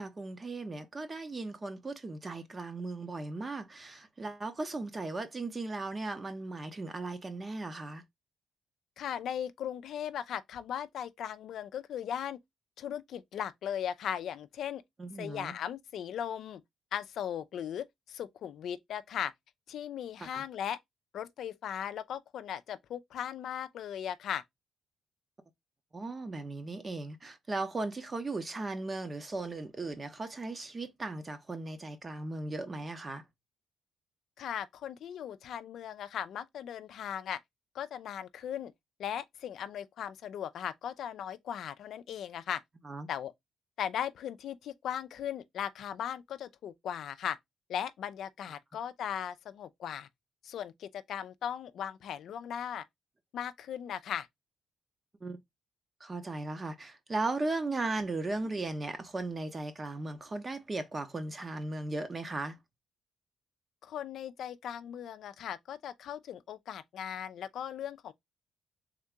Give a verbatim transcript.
กรุงเทพเนี่ยก็ได้ยินคนพูดถึงใจกลางเมืองบ่อยมากแล้วก็สงสัยว่าจริงๆแล้วเนี่ยมันหมายถึงอะไรกันแน่เหรอคะค่ะในกรุงเทพอะค่ะคำว่าใจกลางเมืองก็คือย่านธุรกิจหลักเลยอะค่ะอย่างเช่นอือฮึสยามสีลมอโศกหรือสุขุมวิทอะค่ะที่มีห้างค่ะและรถไฟฟ้าแล้วก็คนอะจะพลุกพล่านมากเลยอะค่ะ อ๋อแบบนี้นี่เองแล้วคนที่เขาอยู่ชานเมืองหรือโซนอื่นๆเนี่ยเขาใช้ชีวิตต่างจากคนในใจกลางเมืองเยอะไหมอะคะค่ะคนที่อยู่ชานเมืองอะค่ะมักจะเดินทางอะก็จะนานขึ้นและสิ่งอำนวยความสะดวกอะค่ะก็จะน้อยกว่าเท่านั้นเองอะค่ะอะฮะแต่วแต่ได้พื้นที่ที่กว้างขึ้นราคาบ้านก็จะถูกกว่าค่ะและบรรยากาศก็จะสงบกว่าส่วนกิจกรรมต้องวางแผนล่วงหน้ามากขึ้นนะคะ อืมเข้าใจแล้วค่ะแล้วเรื่องงานหรือเรื่องเรียนเนี่ยคนในใจกลางเมืองเขาได้เปรียบกว่าคนชานเมืองเยอะไหมคะคนในใจกลางเมืองอะค่ะก็จะเข้าถึงโอกาสงานแล้วก็เรื่องของ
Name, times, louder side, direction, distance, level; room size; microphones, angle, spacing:
voice 1, 0.0-8.0 15.0-15.5 20.2-20.4 25.9-33.2 42.8-43.1 55.2-55.4 56.0-62.6, right 2 dB, 30° right, 0.8 m, -37 dB
voice 2, 9.0-12.4 12.8-14.8 15.2-16.6 16.9-19.3 19.7-20.8 21.1-24.4 34.4-37.4 37.7-38.7 39.0-42.6 43.1-43.3 43.8-47.4 47.7-50.1 50.4-52.8 53.3-54.3 63.8-68.1, left 9 dB, 70° left, 0.4 m, -38 dB
3.7 x 2.7 x 3.4 m
cardioid pair, 90°, 0 cm